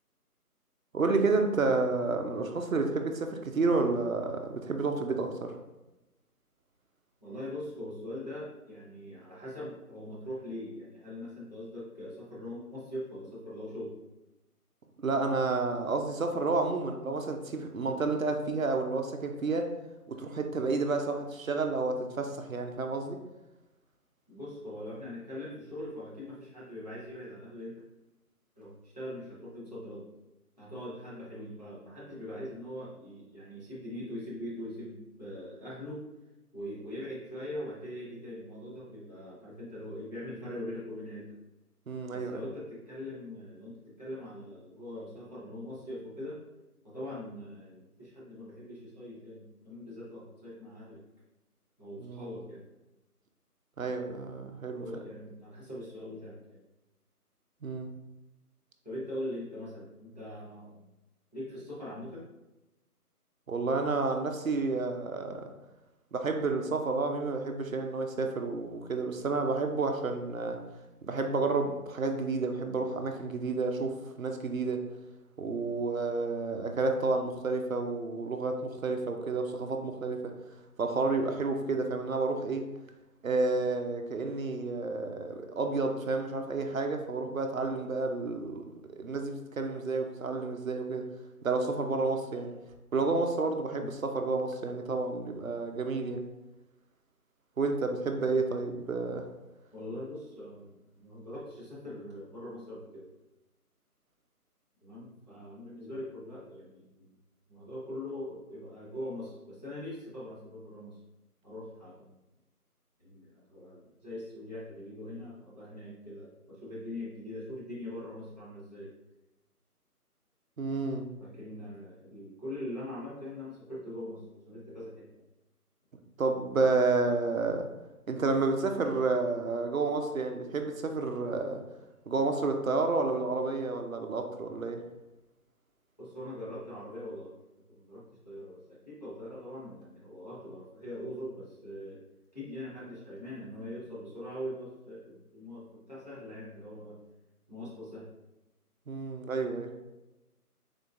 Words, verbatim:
قول لي كده انت من الاشخاص اللي بتحب تسافر كتير ولا بتحب تقعد في البيت اكتر؟ والله بص، هو السؤال ده يعني على حسب هو مطروح ليه. يعني هل مثلا انت قصدك سفر اللي هو مصيف ولا سفر اللي هو شغل؟ لا، انا قصدي سفر اللي هو عموما لو مثلا تسيب المنطقه اللي انت قاعد فيها او اللي هو ساكن فيها وتروح حته بعيده بقى، سواء هتشتغل او هتتفسح، يعني فاهم قصدي؟ بص، هو لو احنا هنتكلم في الشغل فاكيد ما فيش حد بيبقى عايز يبعد عن اهله، لان انت لو بتشتغل مش هتروح يوم صد رد، هتقعد حبه حلوين. فمحدش بيبقى عايز ان هو ي- يعني يسيب دنيته ويسيب بيته ويسيب آه، اهله وي- ويبعد شويه وبعد كده يجي تاني. الموضوع ده بيبقى عارف انت اللي هو ايه، بيعمل فرق ما بينك وبين عيلتك. امم بس لو ايوه. انت بتتكلم لو انت بتتكلم على اللي هو سفر اللي هو مصيف وكده، فطبعا آه، مفيش حد ما بيحبش يصيف يعني، كمان بالذات لو هتصيف مع اهلك او امم صحابك يعني. ايوه، آه، حلو بقول لك فعلا. يعني على حسب السؤال بتاعك يعني. امم طب انت قول لي، انت مثلا انت ليك في السفر عامة؟ والله انا عن نفسي آه، بحب السفر. اه، مين ما بيحبش يعني ان هو يسافر وكده، بس انا بحبه عشان آه، بحب اجرب حاجات جديده، بحب اروح اماكن جديده، اشوف ناس جديده واكلات طبعا مختلفه ولغات مختلفه وكده وثقافات مختلفه. فالحوار يبقى حلو في كده، فاهم ان انا بروح ايه، آه كاني آه ابيض، فاهم، مش عارف اي حاجه، فبروح بقى اتعلم بقى ال- الناس دي بتتكلم ازاي وبتتعلم ازاي وكده. ده لو سافر بره مصر يعني. ولو جوه مصر برضه بحب السفر جوه مصر، يعني طبعا بيبقى جميل يعني. وانت بتحب ايه طيب؟ آه، والله بص، آه، ما جربتش اسافر بره مصر قبل كده. تمام، فانا بالنسبة لي كل لا يعني الموضوع كله بيبقى جوه مصر. بس انا نفسي طبعا اسافر بره مصر، اروح آه، يعني ابقى زي السياح اللي بيجوا هنا، ابقى هناك كده واشوف الدنيا الجديدة، اشوف الدنيا بره مصر عاملة ازاي. مم. لكن آه، ال- كل اللي انا عملته هنا ان انا سافرت جوه مصر وسافرت كذا حته. طب آه، انت لما بتسافر آه، جوه مصر، يعني بتحب تسافر آه، جوه مصر بالطيارة ولا بالعربية ولا بالقطر ولا ايه؟ بص، هو انا جربت العربيه والقطر لكن ما جربتش طياره. بس اكيد لو طياره طبعا يعني هو اه تبقى رفاهيه اوفر، بس آه، اكيد يعني محدش هيمانع ان هو يوصل بسرعه ويبقى في المو- في بتاع سهله، يعني اللي هو مواصله سهله. مم. ايوه ايوه.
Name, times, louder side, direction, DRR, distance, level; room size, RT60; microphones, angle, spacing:
voice 1, 0.9-5.5 15.0-19.7 20.1-23.2 41.9-42.4 52.0-52.3 53.8-54.8 57.6-57.9 63.5-65.5 66.1-70.6 71.0-74.9 75.4-80.3 80.8-82.7 83.2-88.6 88.9-91.1 91.4-92.5 92.9-96.2 97.6-99.3 120.6-121.1 126.2-127.7 128.1-131.6 132.1-134.8 148.9-149.7, right 3 dB, 60° right, 5 dB, 0.6 m, -30 dB
voice 2, 7.2-14.0 20.1-20.2 24.3-27.8 28.6-30.1 30.6-36.0 36.5-41.4 42.1-46.4 46.8-51.0 51.8-52.6 53.8-54.1 54.7-56.6 58.8-60.8 61.3-62.2 93.7-93.9 99.7-103.1 104.8-107.1 107.5-111.0 111.4-112.1 113.0-118.9 121.2-125.1 136.0-137.3 137.7-142.0 142.3-147.0 147.5-148.1, left 1 dB, 25° left, -9 dB, 1.0 m, -42 dB
3.8 x 3.6 x 2.5 m, 1.0 s
figure-of-eight pair, 175°, 47 cm